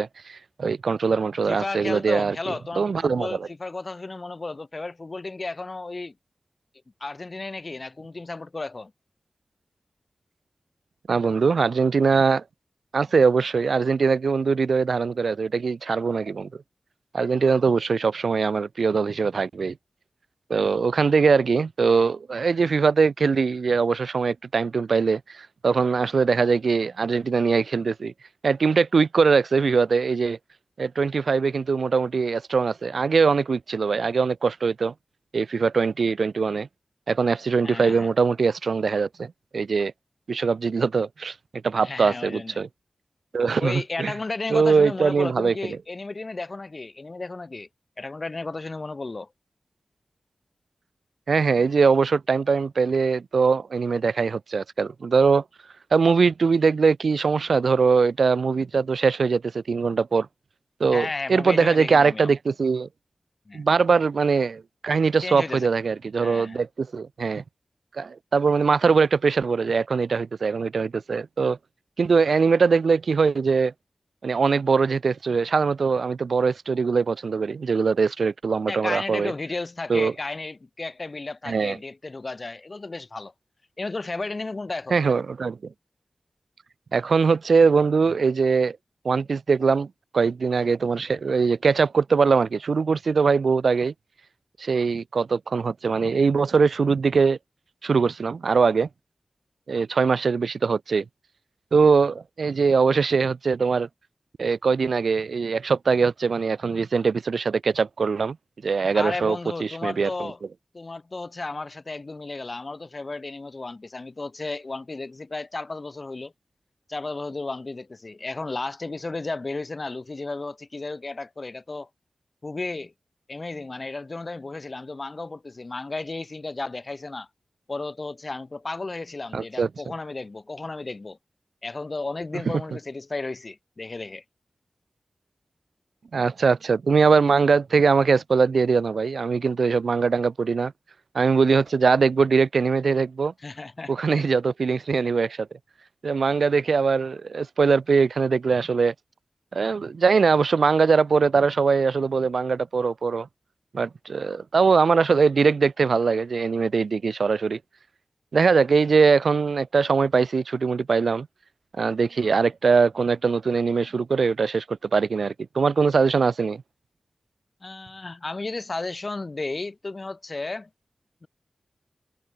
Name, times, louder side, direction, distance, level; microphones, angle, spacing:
voice 1, 0.0-2.4 2.8-3.5 11.1-12.4 12.9-16.5 17.1-19.8 20.5-28.1 28.4-30.4 30.8-34.9 35.3-36.7 37.1-39.9 40.3-41.3 41.6-42.7 43.3-44.1 44.5-45.5 51.3-55.4 55.9-60.3 60.8-62.9 63.5-67.4 67.9-71.6 72.0-73.7 74.2-79.3 79.9-80.1 81.5-81.8 84.9-85.6 86.9-88.8 89.0-89.9 90.1-93.9 94.6-97.4 97.8-98.9 99.7-101.0 101.7-103.9 104.4-108.4 108.6-110.3 129.3-129.7 136.1-140.7 141.1-143.3 143.9-145.5 146.0-148.9 149.5-153.3 153.7-157.6 158.3-161.3 161.8-166.6, right 5 dB, 85° right, 2.5 m, -22 dB
voice 2, 1.4-6.1 7.0-8.9 37.6-38.1 41.8-42.6 43.6-47.7 48.0-49.3 60.9-62.3 63.5-63.6 65.2-65.7 66.2-66.6 78.7-83.3 83.8-85.0 108.9-110.4 110.7-116.3 116.9-121.9 122.4-122.9 123.3-127.3 127.7-131.2 131.6-134.2 143.4-144.2 167.6-170.7 171.2-171.3, left 3 dB, 50° left, 4.9 m, -33 dB
cardioid pair, 50°, 0 cm